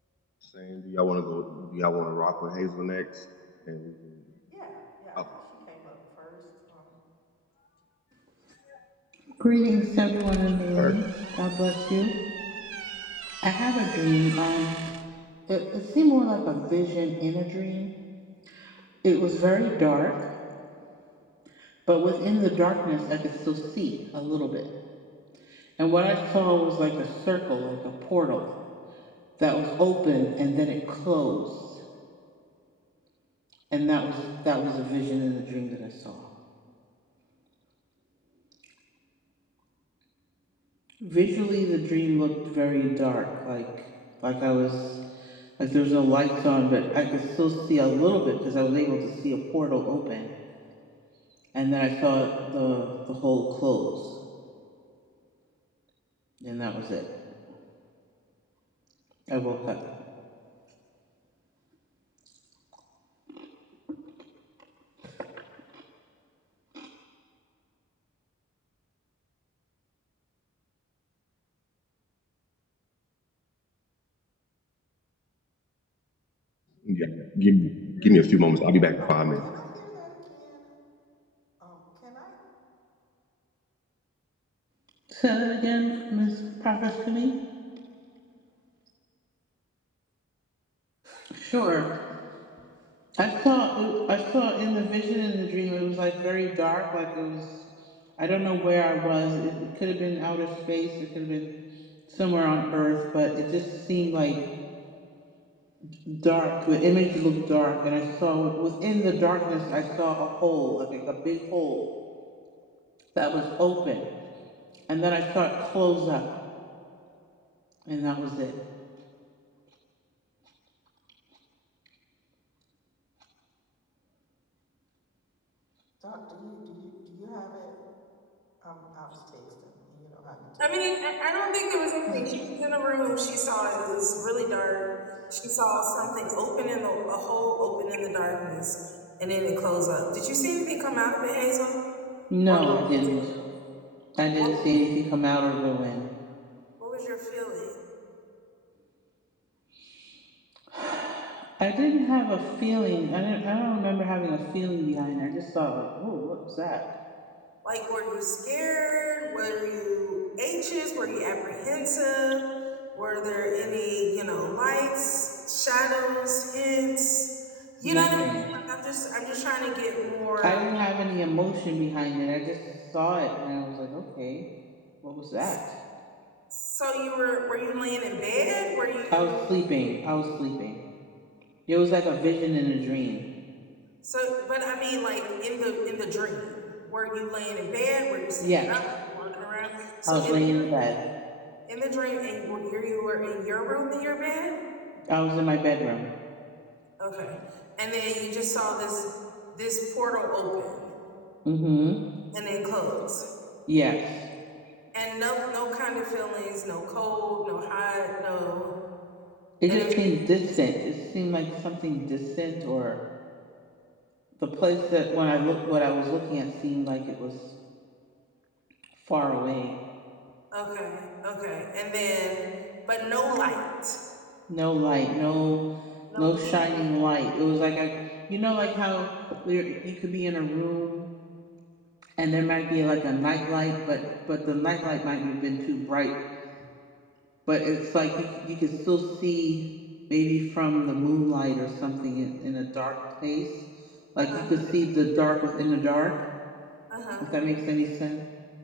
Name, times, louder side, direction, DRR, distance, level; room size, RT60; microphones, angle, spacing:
voice 1, 0.5-3.2 3.7-4.1 8.7-8.8 10.8-10.9 76.9-79.4, left 2 dB, 45° left, 7 dB, 0.6 m, -24 dB
voice 2, 4.5-7.0 79.0-80.7 81.6-82.4 126.0-127.8 128.6-130.7 132.1-132.3 135.1-135.3, equal, 20° left, -1 dB, 5.3 m, -45 dB
voice 3, 9.4-11.0 11.3-12.1 13.3-15.1 15.5-17.9 18.5-20.2 21.5-24.7 25.5-28.5 29.4-31.8 33.7-36.3 41.0-43.9 44.2-50.3 51.5-54.2 56.4-57.0 59.3-59.8 63.3-63.5 63.9-64.0 65.0-65.3 65.7-65.8 66.7-66.9 85.1-87.3 91.0-92.0 93.1-97.9 98.2-101.8 102.1-104.4 105.8-111.9 113.2-114.1 114.9-116.2 117.9-118.5 142.3-143.4 144.1-146.1 149.7-150.2 150.7-156.8 167.8-168.4 170.4-174.4 175.0-175.8 179.1-180.8 181.7-183.3 188.4-188.7 190.1-191.0 195.1-196.1 201.4-202.0 203.7-204.3 209.6-213.0 214.4-217.5 219.0-219.8 224.5-225.8 226.2-229.1 229.4-231.1 232.2-236.1 237.5-239.6 240.1-243.0 243.2-243.6 244.2-246.1 247.3-248.2, right 1 dB, 20° right, -3 dB, 1.4 m, -26 dB
sound 1, 9.9-15.1, right 6 dB, 60° right, 1.0 m, -38 dB
voice 4, 130.6-134.9 135.3-138.7 139.2-141.8 142.5-143.4 144.3-144.8 146.8-147.8 157.6-162.4 162.9-167.3 167.8-168.2 168.5-170.6 176.8-179.4 184.1-190.7 191.7-194.6 197.0-197.4 197.8-199.1 199.5-200.9 202.3-203.3 204.9-208.7 209.7-210.0 220.5-222.5 222.9-224.0 226.1-226.6 244.2-244.5 246.9-247.3, right 1 dB, 35° right, 1 dB, 4.4 m, -28 dB
26.0 x 15.0 x 9.1 m, 2.5 s
head